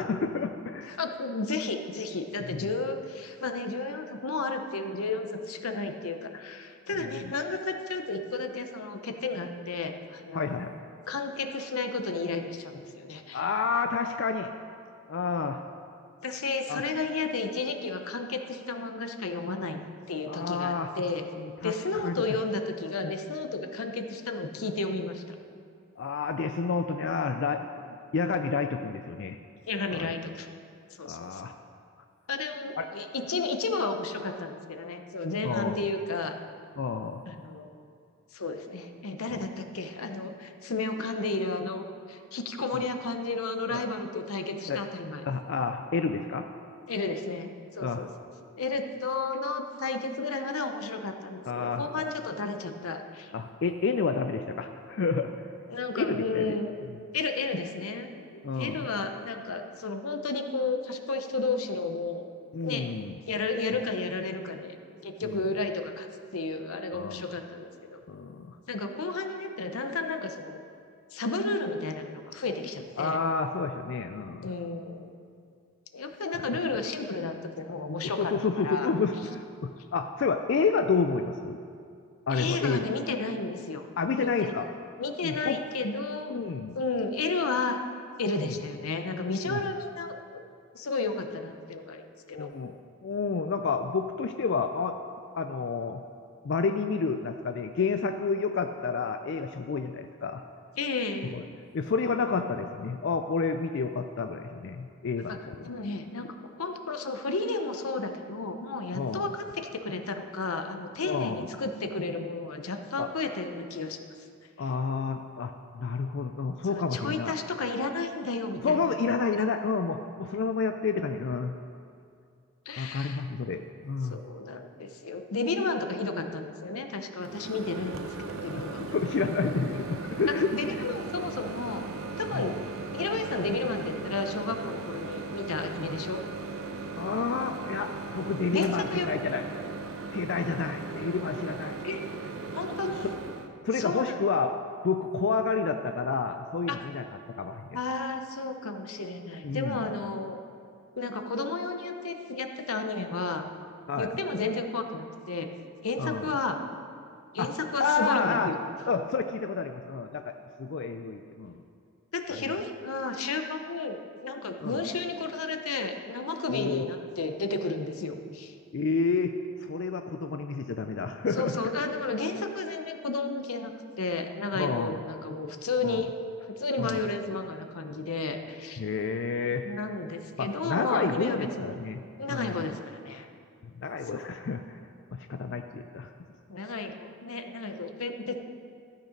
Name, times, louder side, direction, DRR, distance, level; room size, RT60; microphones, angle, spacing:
voice 1, 0.0-1.0 2.5-2.7 7.0-7.1 10.3-10.8 13.3-14.5 15.1-15.6 16.7-16.8 20.3-20.9 21.4-21.7 22.0-22.2 26.0-29.4 29.9-30.1 31.0-31.5 32.8-32.9 35.4-35.8 36.8-37.2 39.3-39.4 43.7-43.9 44.7-44.8 45.2-46.5 47.8-48.0 51.5-51.9 53.3-55.3 56.0-56.6 58.4-58.9 62.5-63.1 65.2-65.4 66.9-67.2 68.1-68.5 73.0-74.5 78.2-81.6 82.3-82.9 84.0-84.7 85.2-85.6 86.3-86.8 88.5-88.6 89.5-89.6 92.3-95.0 95.4-96.0 96.4-100.4 101.3-101.4 101.7-105.7 108.9-109.3 111.0-111.5 113.0-113.1 114.6-117.3 118.6-121.5 122.8-124.2 128.5-130.5 132.3-132.5 137.0-139.4 140.1-141.8 143.6-144.5 144.8-147.0 147.4-147.7 149.4-149.8 153.9-154.1 156.0-156.2 157.4-157.5 157.8-158.5 158.9-160.3 160.6-161.6 164.6-164.8 166.5-166.8 168.7-169.3 169.6-171.8 174.5-174.9 175.8-176.0 176.8-177.0 178.8-179.7 180.4-182.0 182.3-182.7 183.8-184.6 185.1-186.1, left 5 dB, 55° left, 7 dB, 0.4 m, -30 dB
voice 2, 0.9-10.7 11.1-13.4 16.2-19.8 20.1-21.2 21.6-25.2 29.7-30.5 31.0-31.4 32.3-36.3 37.3-37.7 38.3-45.3 46.9-48.1 48.5-53.3 55.7-56.8 57.1-58.3 58.6-62.3 62.6-62.8 63.3-64.8 65.0-66.1 66.3-68.0 68.7-70.6 71.1-73.2 74.4-75.1 75.9-78.3 78.6-78.9 82.3-83.9 84.2-84.5 85.0-86.4 86.8-87.8 88.2-90.4 90.7-92.5 100.8-101.4 105.6-114.0 114.6-114.7 116.6-119.1 122.7-123.3 124.1-128.8 130.5-131.8 132.2-132.5 132.9-136.2 138.5-139.1 141.8-142.0 142.5-143.1 143.8-144.2 146.7-146.8 147.7-150.4 151.0-153.4 154.0-155.5 155.8-156.6 157.3-158.6 162.1-168.5 171.3-176.1 176.6-178.8 179.6-181.8 182.2-183.3 184.1-184.3 186.5-188.4, left 3 dB, 90° left, 6 dB, 0.8 m, -32 dB
Microwave oven, 127.2-143.5, right 3 dB, 75° right, 0.8 m, -38 dB
13.5 x 6.6 x 5.1 m, 2.3 s
head